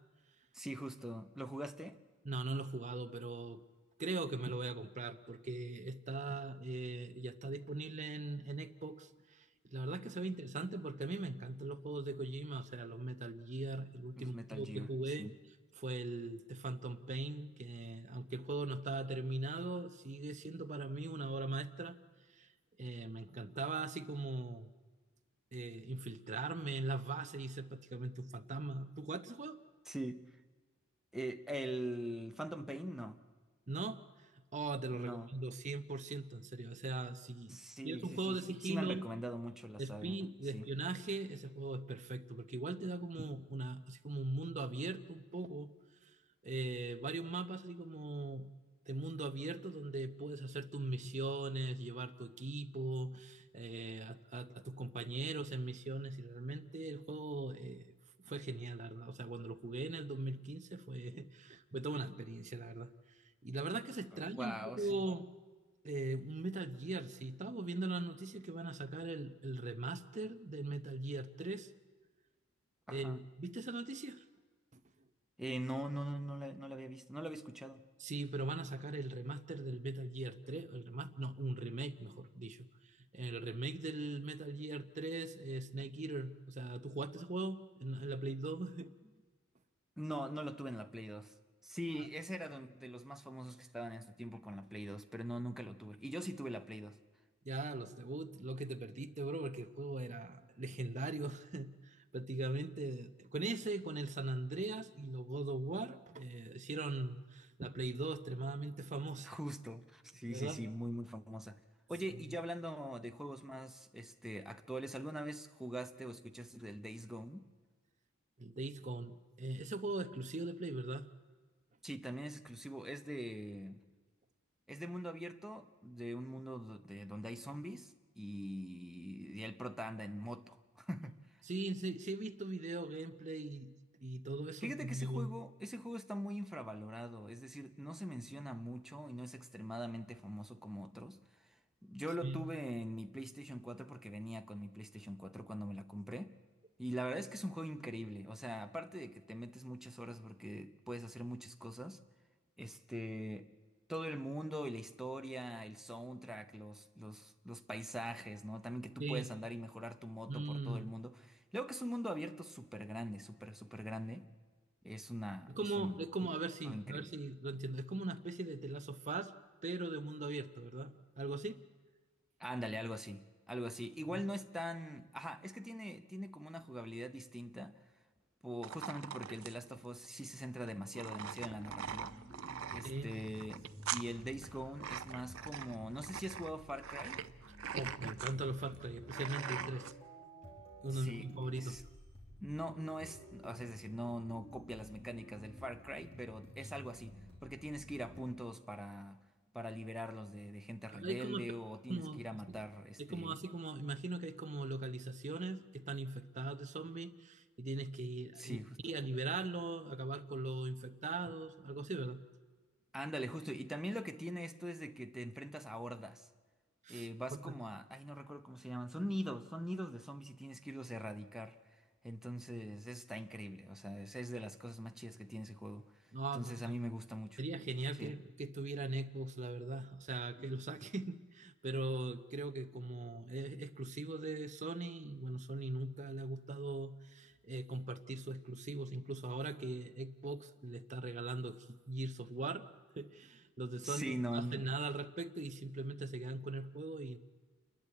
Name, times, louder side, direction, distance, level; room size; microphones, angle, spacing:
voice 1, 0.5-2.0 14.2-15.3 29.9-30.2 31.1-33.2 34.9-35.3 37.5-38.4 38.6-40.2 40.5-40.7 64.1-65.0 72.9-73.2 75.4-77.8 90.0-91.3 91.6-97.0 109.2-111.6 111.9-117.4 121.8-123.8 124.7-131.2 134.6-141.2 141.8-146.3 146.8-152.0 152.6-153.5 153.9-164.3 164.8-166.0 166.6-167.1 172.4-173.2 173.5-177.8 178.4-182.1 182.7-183.6 183.9-187.2 190.9-191.3 191.6-191.8 192.4-197.2 197.4-199.2 199.5-203.4 208.4-208.8 212.9-216.3 216.9-221.6 222.0-227.4 228.0-228.1 243.8-244.7, equal, ahead, 0.8 m, -43 dB
voice 2, 2.2-3.6 4.0-9.4 9.7-15.3 15.8-22.0 22.4-22.5 22.8-24.7 25.5-29.6 33.7-34.0 34.5-39.1 39.8-45.7 46.4-48.5 48.9-57.9 58.2-62.9 63.4-65.3 65.8-71.7 72.9-74.2 74.7-74.8 78.0-82.7 83.1-88.9 97.4-109.3 110.3-110.6 118.4-121.1 131.5-133.7 134.0-135.3 142.2-142.4 159.0-159.3 160.3-160.8 165.5-169.3 169.6-171.6 182.8-183.1 187.7-189.9 190.8-191.8 200.9-201.4 201.9-202.4 203.0-208.6 208.8-212.2 216.8-217.6 224.4-224.5 226.1-226.8 227.4-242.6 243.0-247.2, right 2 dB, 35° right, 0.8 m, -40 dB
sound 1, 178.6-189.9, right 8 dB, 80° right, 0.6 m, -43 dB
sound 2, 181.1-198.2, equal, 30° left, 5.7 m, -54 dB
28.5 x 11.5 x 8.5 m
head